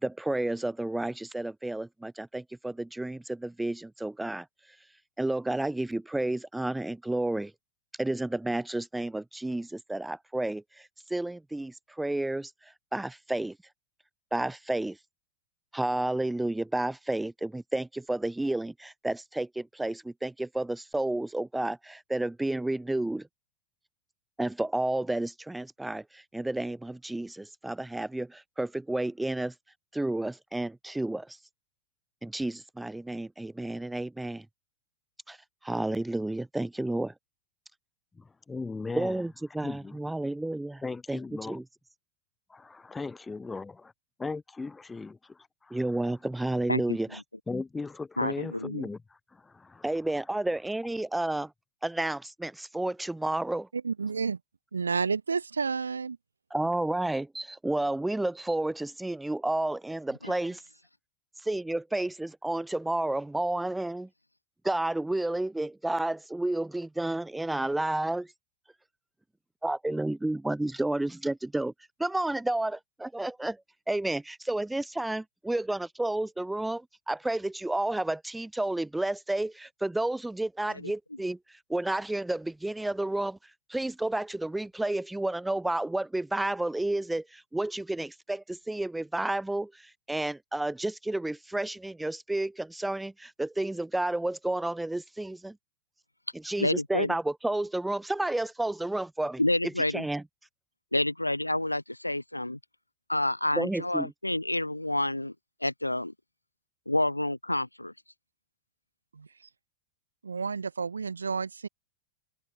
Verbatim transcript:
the prayers of the righteous that availeth much. I thank you for the dreams and the visions, oh God. And Lord God, I give you praise, honor, and glory. It is in the matchless name of Jesus that I pray, sealing these prayers by faith, by faith. Hallelujah, by faith. And we thank you for the healing that's taking place. We thank you for the souls, oh God, that are being renewed, and for all that is transpired in the name of Jesus. Father, have your perfect way in us, through us, and to us. In Jesus' mighty name, amen and amen. Hallelujah. Thank you, Lord. Amen. Glory to God. Hallelujah. Thank Thank you, you, Lord. Jesus. Thank you, Lord. Thank you, Jesus. You're welcome. Hallelujah. Thank you for praying for me. Amen. Are there any uh, announcements for tomorrow? Amen. Not at this time. All right. Well, we look forward to seeing you all in the place, seeing your faces on tomorrow morning. God willing, that God's will be done in our lives. Hallelujah. One of these daughters is at the door. Good morning, daughter. Amen. So at this time, we're going to close the room. I pray that you all have a teetotally blessed day. For those who did not get the, were not here in the beginning of the room, please go back to the replay if you want to know about what revival is and what you can expect to see in revival, and uh, just get a refreshing in your spirit concerning the things of God and what's going on in this season. In Jesus' Lady, name, I will close the room. Somebody else close the room for me Lady if you Grady, can. Lady Grady, I would like to say something. Uh, I Go ahead, enjoyed Steve. seeing everyone at the War Room Conference. Wonderful. We enjoyed seeing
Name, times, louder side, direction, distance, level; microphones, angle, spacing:
voice 1, 0.0-4.5 5.2-7.5 8.0-12.5 12.9-13.6 14.3-15.0 15.7-23.3 24.4-29.5 29.9-31.4 32.2-34.5 35.3-35.4 35.6-37.1 38.9-40.8 41.1-41.6 45.7-47.2 47.5-47.6 49.8-51.5 51.8-53.7 56.5-60.6 61.4-64.1 64.6-68.3 69.6-71.7 72.0-73.6 73.9-81.4 81.7-83.4 83.7-89.7 90.1-95.6 96.3-99.4 99.9-100.2 103.5-104.1, right 2 dB, 5° right, 4.4 m, -31 dB
voice 2, 38.1-39.2 39.6-40.0 40.8-41.6 42.5-43.7 44.2-45.4 45.7-45.8 47.5-49.0 49.3-49.9, left 4 dB, 10° left, 4.7 m, -37 dB
voice 3, 48.2-48.9 60.2-60.4 80.7-80.9 96.6-97.1 99.4-100.0 100.9-102.6 103.1-105.3 105.6-106.1 106.9-107.9, left 1 dB, 85° left, 1.1 m, -29 dB
voice 4, 53.7-54.4 54.7-56.2 109.1-109.3 110.2-111.7, right 5 dB, 75° right, 0.8 m, -30 dB
figure-of-eight pair, 90°, 0 cm